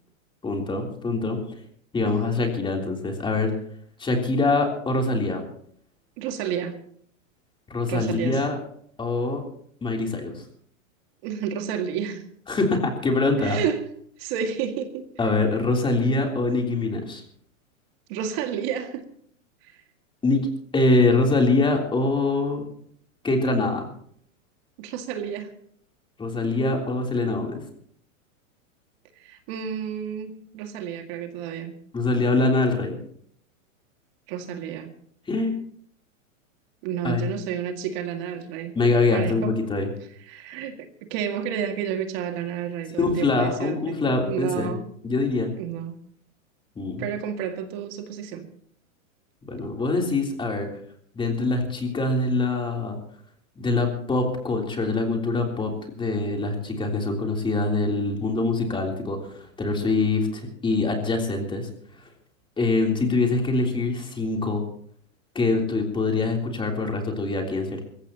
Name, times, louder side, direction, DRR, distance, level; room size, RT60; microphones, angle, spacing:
voice 1, 0.4-1.4 1.9-3.5 4.0-5.4 7.7-8.6 9.0-9.4 9.8-10.4 12.5-13.6 15.2-17.2 20.2-20.5 20.7-22.6 23.2-23.9 26.2-27.6 31.9-33.0 35.3-35.5 37.0-37.3 38.7-39.9 43.0-44.7 45.0-45.5 46.7-47.0 49.5-50.7 51.1-53.0 53.5-55.7 56.0-61.7 62.6-64.6 65.3-67.8, left 3 dB, 10° left, 2 dB, 3.3 m, -24 dB
voice 2, 6.2-6.8 7.9-8.4 11.2-12.2 13.4-13.9 14.2-15.1 18.1-19.1 19.6-19.8 24.8-25.6 29.2-31.8 34.3-34.9 36.8-38.8 39.1-39.6 40.3-44.9 45.6-46.0 47.0-48.5, right 8 dB, 45° right, 5 dB, 2.1 m, -31 dB
25.0 x 15.0 x 2.9 m, 0.63 s
hypercardioid pair, 135°, 40 cm